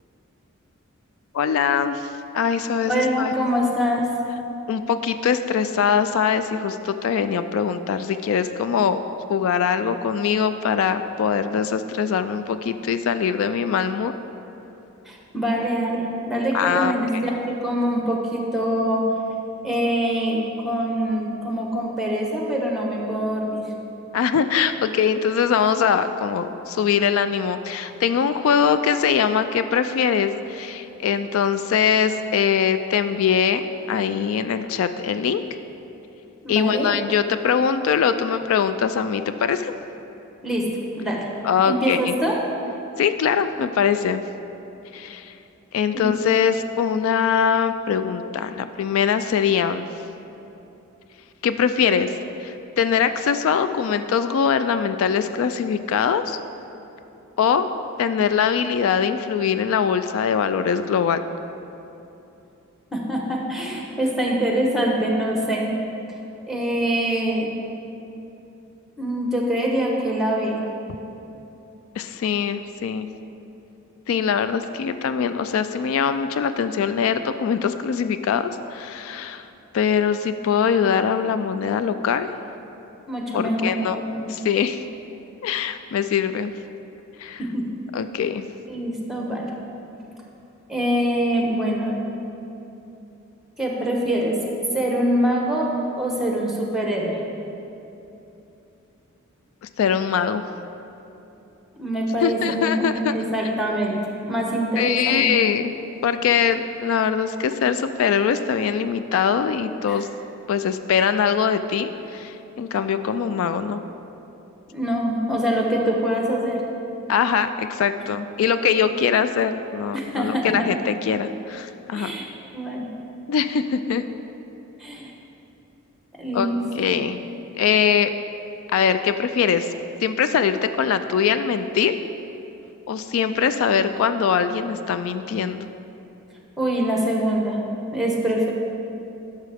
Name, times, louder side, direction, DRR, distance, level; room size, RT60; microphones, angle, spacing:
voice 1, 1.3-2.1 2.3-3.5 4.7-9.0 9.3-14.1 16.5-16.9 24.1-35.4 36.5-39.7 41.4-42.1 43.0-44.2 44.9-45.3 45.7-49.9 51.4-52.1 52.4-56.4 57.4-57.7 58.0-61.2 72.0-73.1 74.1-79.5 79.7-82.3 83.3-84.0 84.3-84.8 85.4-86.5 87.2-87.4 87.9-88.5 99.8-100.4 102.2-103.1 104.8-105.7 106.0-110.1 110.5-113.8 117.1-122.1 123.3-124.0 126.3-126.5 126.8-127.2 127.6-128.1 128.7-129.7 130.0-131.9 132.9-135.7, left 7 dB, 70° left, 11 dB, 0.3 m, -22 dB
voice 2, 2.9-4.1 15.1-19.0 19.6-23.6 36.4-36.9 40.4-40.7 41.0-41.2 41.6-42.4 45.9-46.1 62.9-65.7 66.5-67.5 69.0-70.6 83.1-84.2 87.5-87.6 88.7-89.5 90.7-91.9 93.6-94.4 94.7-95.7 96.0-97.2 101.8-104.0 104.3-105.3 109.9-110.0 114.7-116.6 119.9-120.5 121.9-122.3 122.5-122.9 124.8-125.1 126.2-126.6 136.6-137.6 137.9-138.5, equal, ahead, -1 dB, 1.0 m, -24 dB
11.0 x 6.6 x 3.5 m, 2.9 s
head